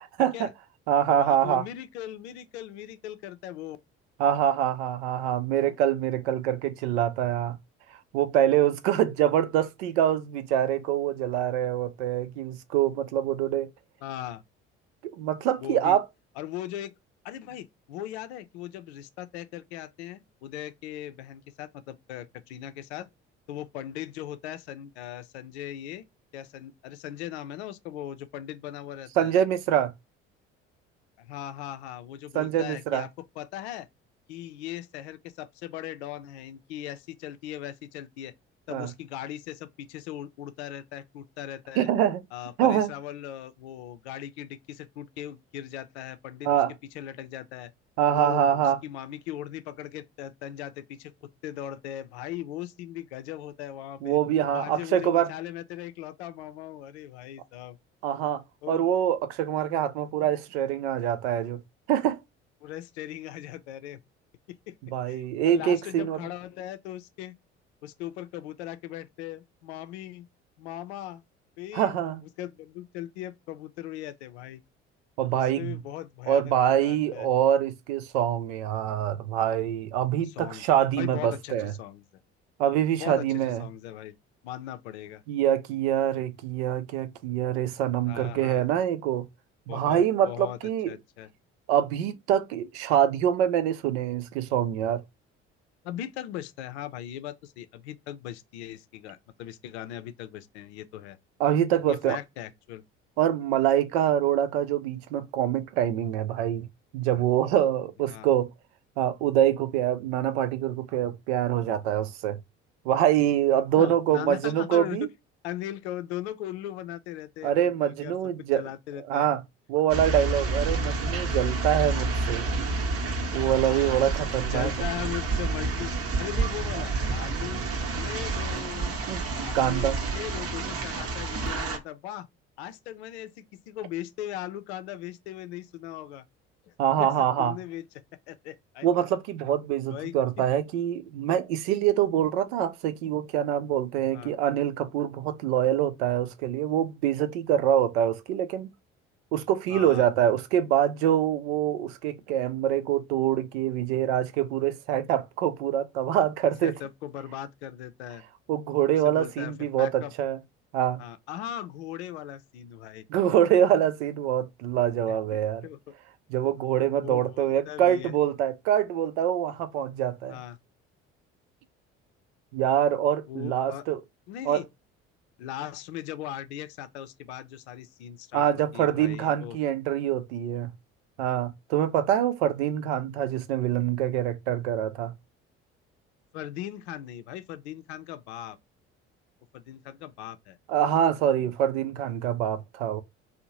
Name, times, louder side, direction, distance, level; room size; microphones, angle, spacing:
voice 1, 0.2-0.5 0.9-1.7 4.2-7.6 8.1-13.7 15.0-16.1 29.2-29.9 32.3-33.1 38.7-38.9 41.8-42.2 42.6-42.9 46.5-46.7 48.0-48.8 54.0-55.3 58.0-61.6 61.9-62.2 64.9-66.2 71.7-72.2 75.2-75.8 76.3-81.7 82.6-83.6 85.3-89.3 89.7-90.9 91.7-95.0 101.4-102.2 103.2-106.7 106.9-108.5 109.0-112.4 112.9-115.1 117.4-118.6 119.1-119.4 119.7-122.5 123.3-124.7 129.1-129.2 129.5-130.0 136.8-137.6 138.8-148.7 149.3-156.8 158.5-160.4 160.7-161.0 163.1-165.6 166.3-170.4 172.5-174.0 174.5-174.6 178.3-180.7 181.2-185.1 190.7-193.0, right 11 dB, 65° right, 0.5 m, -25 dB
voice 2, 1.1-3.8 14.0-14.4 15.6-16.0 16.4-16.9 17.2-23.1 23.5-26.0 26.3-29.3 31.2-33.1 33.4-33.9 34.3-38.3 38.7-41.9 42.3-46.6 46.9-47.7 48.1-51.1 51.4-54.2 54.5-57.8 58.6-58.8 62.6-64.0 64.5-64.8 65.1-67.4 67.8-70.3 70.6-71.2 71.6-72.0 72.4-74.6 75.3-77.3 80.2-80.6 81.0-82.0 83.0-84.1 84.4-85.2 88.0-88.7 89.7-90.6 90.9-91.3 95.8-101.2 101.9-102.8 108.1-108.3 113.8-115.1 115.4-119.3 123.6-124.0 124.4-125.9 126.2-129.0 129.4-132.3 132.6-136.2 136.7-137.8 138.3-138.9 139.9-140.4 144.1-144.4 149.7-150.1 156.6-158.2 158.9-160.1 161.0-163.1 165.1-165.8 167.0-168.2 170.3-170.6 173.3-173.8 174.3-174.7 175.4-178.5 178.7-179.6 186.3-188.6 189.5-190.6, left 12 dB, 70° left, 0.5 m, -39 dB
sound 1, 119.9-131.8, right 3 dB, 40° right, 0.9 m, -29 dB
2.6 x 2.1 x 2.9 m
figure-of-eight pair, 55°, 34 cm